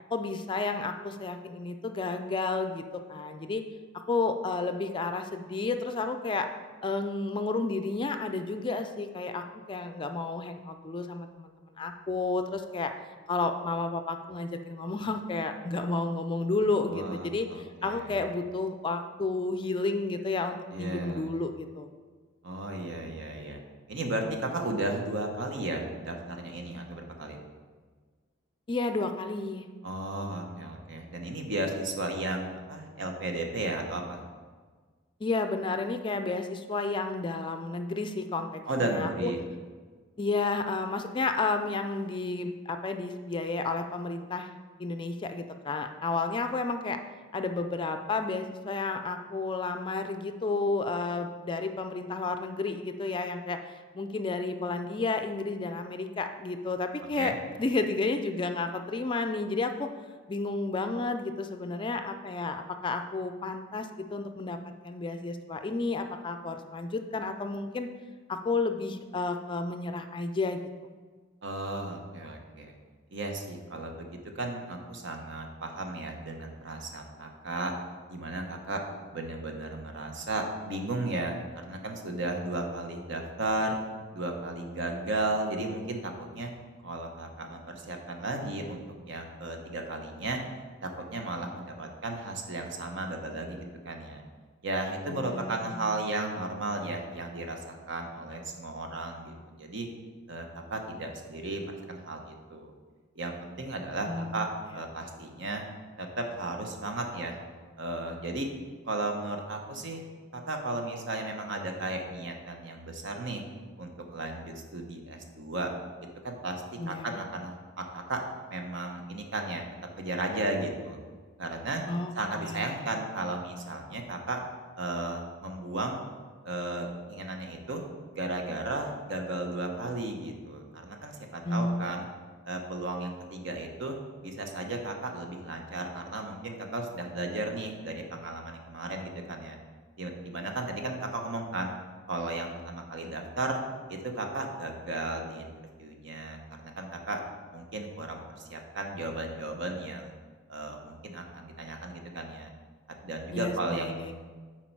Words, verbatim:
kok bisa yang aku seyakin ini tuh gagal gitu kan. Jadi aku, eee, lebih ke arah sedih terus aku kayak, mmm, mengurung dirinya ada juga sih kayak aku kayak nggak mau hangout dulu sama teman-teman aku, terus kayak kalau mama papaku ngajakin ngomong aku kayak nggak mau ngomong dulu gitu. Jadi Wah, aku oke. kayak butuh waktu healing gitu ya untuk diem Iya. dulu gitu. Oh, iya iya iya. Ini berarti Kakak udah dua kali ya daftarnya ini atau berapa kali? Iya dua kali. Oh, oke oke. Dan ini beasiswa yang apa, L P D P ya atau apa? Iya benar, ini kayak beasiswa yang dalam negeri sih Oh, konteksnya. dalam Aku negeri. iya, eee, maksudnya, mmm, yang di apa ya, dibiayai oleh pemerintah Indonesia gitu, Kak. Awalnya aku emang kayak ada beberapa beasiswa yang aku lamar gitu, eee, dari pemerintah luar negeri gitu ya, yang kayak mungkin dari Polandia, Inggris, dan Amerika gitu. Tapi kayak Oke. tiga-tiganya juga nggak keterima nih. Jadi aku bingung banget gitu sebenarnya apa ya, apakah aku pantas gitu untuk mendapatkan beasiswa ini? Apakah aku harus melanjutkan atau mungkin aku lebih, eee, ke menyerah aja gitu. Oh, oke oke. Iya sih, kalau begitu kan aku sangat paham ya dengan perasaan Kakak, di mana Kakak benar-benar merasa bingung ya, karena kan sudah dua kali daftar, dua kali gagal, jadi mungkin takutnya kalau Kakak mempersiapkan lagi untuk yang ketiga kalinya, takutnya malah mendapatkan hasil yang sama, gagal lagi gitu kan ya. Ya, itu merupakan hal yang normal ya, yang dirasakan oleh semua orang gitu. Jadi eee, Kakak tidak sendiri merasakan hal itu. Yang penting adalah Kakak, Oke. eee, pastinya tetap harus semangat ya. Eee, jadi kalau menurut aku sih, Kakak kalau misalnya memang ada kayak niatan yang besar nih untuk lanjut studi S dua, itu kan pasti Kakak Iya. akan a Kakak memang ini kan ya, tetap kejar aja gitu. Karena sangat Oke. disayangkan kalau misalnya Kakak, eee, membuang, eee, keinginannya itu gara-gara gagal dua kali gitu. Karena kan siapa tahu Mmm. kan, eee, peluang yang ketiga itu bisa saja Kakak lebih lancar karena mungkin Kakak sudah belajar nih dari pengalaman yang kemarin gitu kan ya. Di di mana kan tadi kan Kakak ngomong kan, kalau yang pertama kali daftar itu Kakak gagal di interviewnya karena kan Kakak mungkin kurang mempersiapkan jawaban-jawaban yang, eee, mungkin akan ditanyakan gitu kan ya. Dan juga Iya kalau yang sih.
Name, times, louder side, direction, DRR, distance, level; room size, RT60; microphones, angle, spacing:
voice 1, 0.1-2.8 3.1-3.6 4.1-6.5 6.8-11.5 11.8-12.9 13.3-21.9 28.7-29.7 35.2-38.6 38.9-39.3 40.2-44.5 44.8-47.0 47.3-59.9 60.3-64.6 64.8-67.9 68.3-70.6 95.1-95.6 104.1-104.4 116.8-117.2 121.9-122.9 131.4-131.8 153.3-154.1, left 3 dB, 25° left, 8 dB, 0.4 m, -31 dB
voice 2, 16.9-18.2 20.7-21.3 22.4-23.6 23.9-27.4 29.8-34.2 38.7-39.4 57.0-57.4 71.4-72.7 73.1-74.1 74.3-77.7 78.1-78.8 79.1-83.8 84.1-86.5 86.8-88.8 89.1-90.4 90.8-93.6 93.8-94.2 94.6-99.9 100.3-102.7 103.2-104.5 104.7-105.7 106.0-107.4 107.8-108.5 108.9-110.0 110.3-113.4 113.8-115.7 116.2-118.2 118.5-119.6 120.0-121.0 121.4-121.8 122.1-124.4 124.8-126.0 126.4-127.8 128.1-132.1 132.4-134.0 134.2-139.6 140.0-141.7 142.1-143.6 143.9-145.5 145.8-147.2 147.5-150.1 150.5-152.5 153.0-154.0, right 2 dB, 65° right, 3 dB, 1.0 m, -34 dB
8.3 x 4.5 x 4.6 m, 1.4 s
head